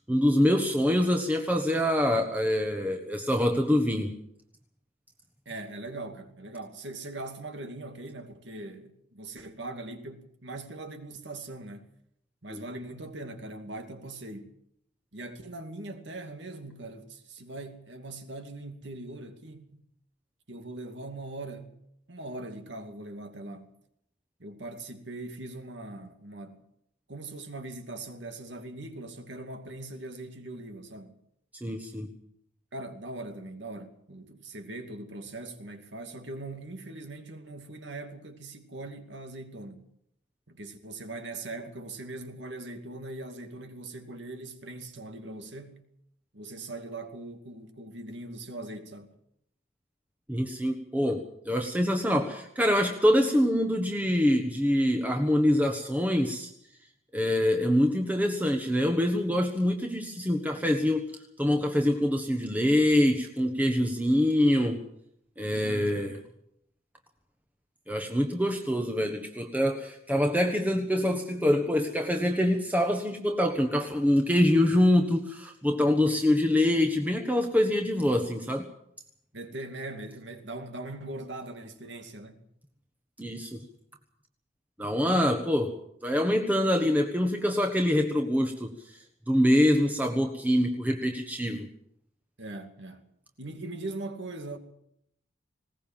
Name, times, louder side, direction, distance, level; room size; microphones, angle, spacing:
voice 1, 0.1-4.2 12.5-12.6 31.6-32.1 50.3-56.5 57.1-61.1 61.4-64.8 65.4-66.2 67.9-78.7 83.2-83.6 84.8-91.7, left 1 dB, 10° right, 1.4 m, -25 dB
voice 2, 5.5-11.9 12.4-14.5 15.1-19.8 20.5-21.7 22.1-23.7 24.4-26.6 27.1-31.1 32.7-39.9 40.5-45.8 46.3-49.1 65.5-66.3 79.3-82.4 92.4-93.0 93.4-94.6, right 2 dB, 65° right, 2.5 m, -41 dB
20.0 x 18.5 x 7.5 m
head